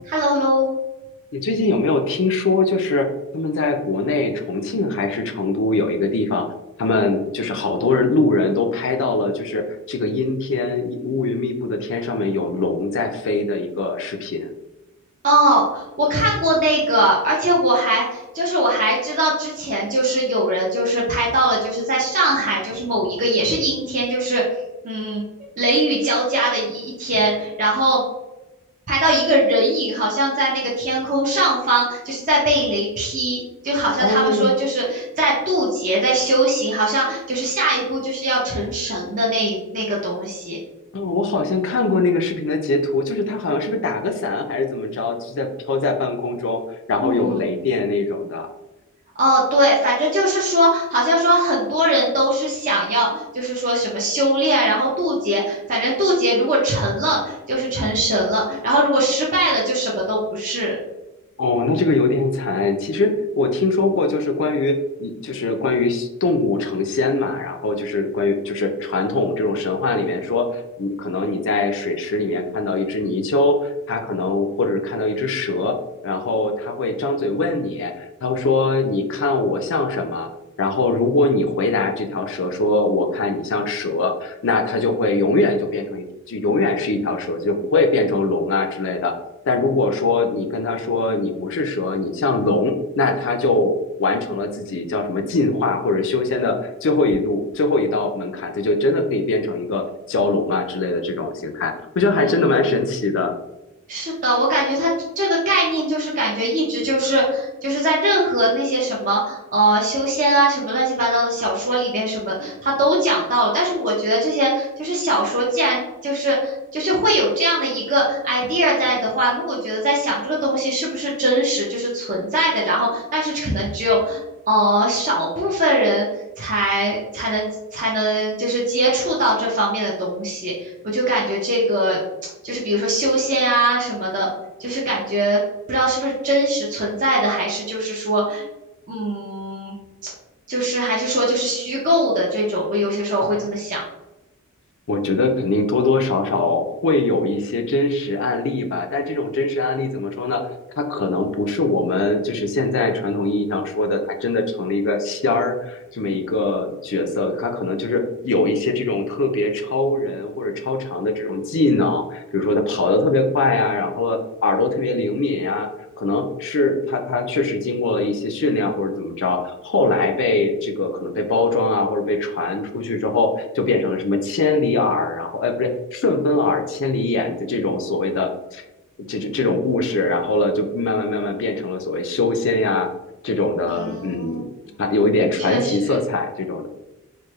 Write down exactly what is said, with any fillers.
Hello Hello，你最近有没有听说，就是他们在国内重庆还是成都有一个地方，他们就是好多人路人都拍到了，就是这个阴天乌云密布的天上面有龙在飞的一个视频。哦，我看过那个，而且我还就是我还知道之前就是有人就是拍到了，就是在上海就是某一个也是阴天，就是嗯雷雨交加的一一天，然后拍到一个人影，好像在那个天空上方，就是在被雷劈，就好像他们说哦，就是在渡劫，在修行，好像就是下一步就是要成神的那那个东西。哦，我好像看过那个视频的截图，就是他好像是不是打个伞还是怎么着，就在飘在半空中，然后有雷嗯。电那种的。哦，对，反正就是说，好像说很多人都是想要，就是说什么修炼，然后渡劫，反正渡劫如果成了，就是成神了，然后如果失败了，就什么都不是。哦，那这个有点惨。其实我听说过，就是关于就是关于动物成仙嘛，然后就是关于就是传统这种神话里面说，你可能你在水池里面看到一只泥鳅，它可能或者是看到一只蛇，然后它会张嘴问你，它会说你看我像什么？然后如果你回答这条蛇说我看你像蛇，那它就会永远就变成一就永远是一条蛇，就不会变成龙啊之类的。但如果说你跟他说你不是蛇，你像龙，那他就完成了自己叫什么进化或者修仙的最后一步、最后一道门槛，这就真的可以变成一个蛟龙啊之类的这种形态。我觉得还真的蛮神奇的。是的，我感觉它这个概念就是感觉一直就是就是在任何那些什么呃修仙啊什么乱七八糟的小说里边什么，它都讲到了。但是我觉得这些就是小说，既然就是就是会有这样的一个 idea 在的话，那我觉得在想这个东西是不是真实，就是存在的。然后，但是可能只有呃少部分人才才能才能就是接触到这方面的东西。我就感觉这个就是比如说修仙啊什么的，就是感觉不知道是不是真实存在的，还是就是说，嗯，就是还是说就是虚构的这种，我有些时候会这么想。我觉得肯定多多少少会有一些真实案例吧，但这种真实案例怎么说呢？它可能不是我们就是现在传统意义上说的，它真的成了一个仙儿这么一个角色，它可能就是有一些这种特别超人或者超常的这种技能，比如说他跑得特别快呀，然后耳朵特别灵敏呀，可能是他他确实经过了一些训练或者怎么着，后来被这个可能被包装啊，或者被传出去之后，就变成了什么千里耳，然后哎不对，顺风耳千里眼的这种所谓的这这这种故事，然后了就慢慢慢慢变成了所谓修仙呀这种的，嗯嗯，啊有一点传奇色确实。彩这种的。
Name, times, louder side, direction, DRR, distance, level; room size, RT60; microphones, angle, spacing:
voice 1, 0.1-0.7 15.2-24.4 24.8-25.2 25.6-28.0 28.9-40.6 47.0-47.4 49.2-60.8 102.2-102.6 103.9-104.9 105.2-124.2 124.5-126.0 126.4-127.5 127.7-134.3 134.6-135.4 135.7-138.4 138.9-139.8 140.0-140.1 140.5-143.8 183.7-184.4 185.4-186.0, right 1 dB, 35° right, -4 dB, 0.7 m, -20 dB
voice 2, 1.3-3.1 3.3-6.5 6.8-14.5 34.0-34.5 40.9-46.6 46.9-48.5 61.4-75.8 76.0-80.3 80.6-89.2 89.5-103.3 144.9-150.4 150.8-165.7 166.0-178.6 179.1-182.9 183.2-184.5 184.8-186.7, left 3 dB, 60° left, 6 dB, 0.5 m, -22 dB
4.5 x 2.1 x 3.0 m, 0.97 s
head